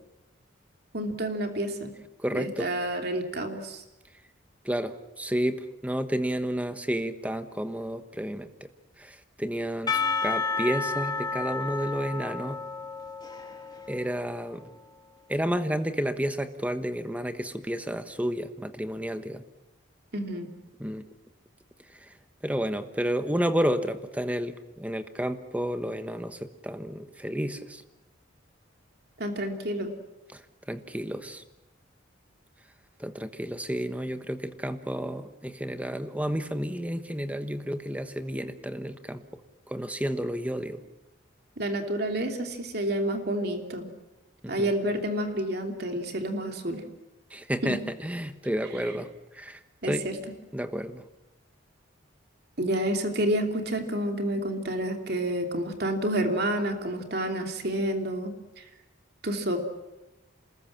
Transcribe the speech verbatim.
juntos en una pieza. Correcto. Evitar el caos. Claro, sí, p- no tenían una, sí, estaban cómodos previamente. Tenían sus ca- piezas de cada uno de los enanos. Era, era más grande que la pieza actual de mi hermana, que es su pieza suya, matrimonial, digamos. Ujú. Mm. Pero bueno, pero una por otra, pues está en el, en el campo, los enanos están felices, Tan tranquilo. tranquilos, están tranquilos. Sí, ¿no? Yo creo que el campo en general, o a mi familia en general, yo creo que le hace bien estar en el campo, conociéndolo yo, digo. La naturaleza sí se halla más bonito. Hay Ujú. el verde más brillante, el cielo más azul. Estoy de acuerdo, Es estoy cierto. de acuerdo. Ya eso quería escuchar como que me contaras que cómo estaban tus hermanas, cómo estaban haciendo, tus so-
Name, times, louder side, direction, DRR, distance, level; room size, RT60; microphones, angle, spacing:
voice 1, 0.9-1.9 2.3-3.8 20.1-20.5 29.2-29.9 41.6-43.9 44.5-46.8 47.6-47.8 48.8-48.9 49.8-50.2 52.6-58.6 59.2-59.6, right 1 dB, 55° right, 4 dB, 2.8 m, -29 dB
voice 2, 2.2-2.7 4.6-8.5 9.0-12.6 13.9-14.7 15.3-19.4 20.8-21.0 22.4-27.8 30.3-30.4 30.7-31.4 33.0-39.2 39.7-40.8 44.4-44.7 47.3-49.1 49.3-49.6 49.9-50.0 50.5-51.0, equal, 5° right, 9 dB, 1.2 m, -31 dB
Percussion / Church bell, 9.9-14.9, left 4 dB, 20° left, 1.9 m, -32 dB
27.5 x 20.5 x 7.4 m, 1.0 s
head